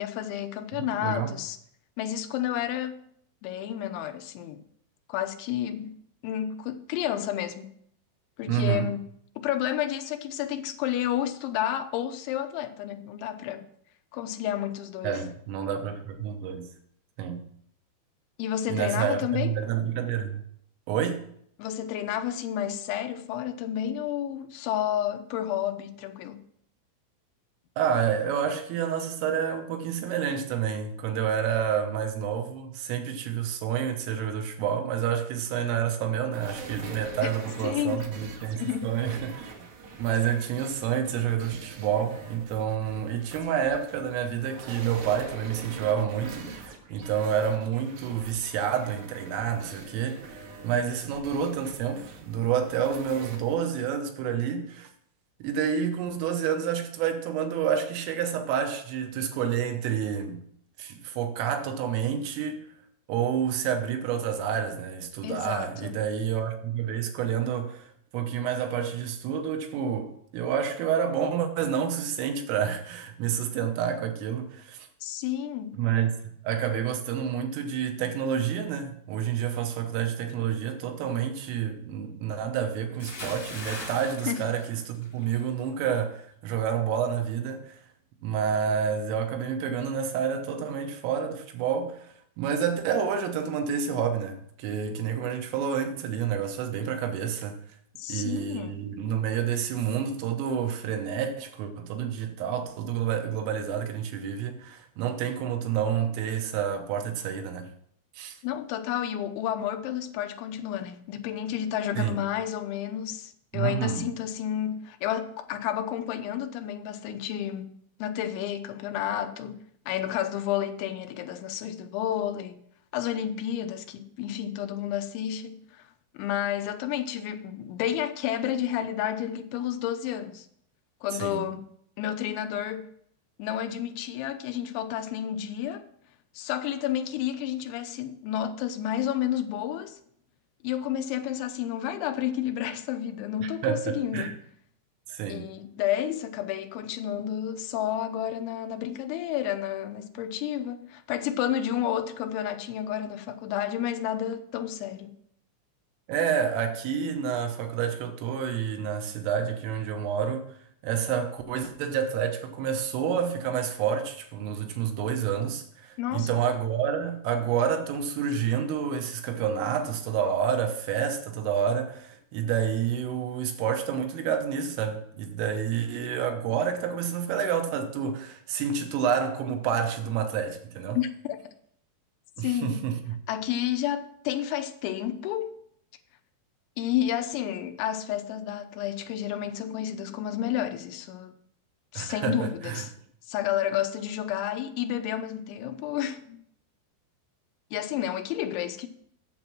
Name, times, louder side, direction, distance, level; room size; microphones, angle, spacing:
voice 1, 0.0-1.6 2.0-3.1 3.4-4.6 5.1-6.0 6.2-7.7 8.4-9.1 9.4-13.7 14.1-15.2 18.4-19.5 21.6-26.4 37.6-38.1 38.6-38.9 65.2-65.9 75.0-75.8 84.3-84.4 98.0-98.7 108.4-117.7 118.0-119.6 119.9-122.6 122.9-125.9 126.1-130.5 131.0-131.6 132.0-132.9 133.4-135.9 136.3-140.0 140.6-144.3 145.3-155.1 166.0-166.3 181.0-181.4 182.4-182.8 183.3-185.5 186.8-191.4 191.9-192.9 193.3-196.4 197.7-198.9, left 11 dB, 80° left, 2.9 m, -31 dB
voice 2, 0.8-1.3 8.5-8.9 15.0-16.7 17.2-17.5 18.7-20.4 20.9-21.2 27.8-39.7 40.0-54.9 55.4-60.4 60.8-62.6 63.1-74.9 75.8-87.8 88.2-97.6 98.1-107.7 108.2-108.4 112.0-112.2 113.5-114.1 131.2-131.5 143.6-144.3 145.1-145.5 156.1-160.5 160.8-181.0 182.4-183.2 192.0-192.9, right 8 dB, 85° right, 3.6 m, -29 dB
sound 1, 36.3-53.5, right 4 dB, 60° right, 2.0 m, -44 dB
Bathtub (filling or washing) / Splash splatter, 83.0-85.4 85.7-86.0, left 2 dB, 45° left, 1.0 m, -40 dB
8.7 x 7.2 x 6.1 m
omnidirectional pair, 5.7 m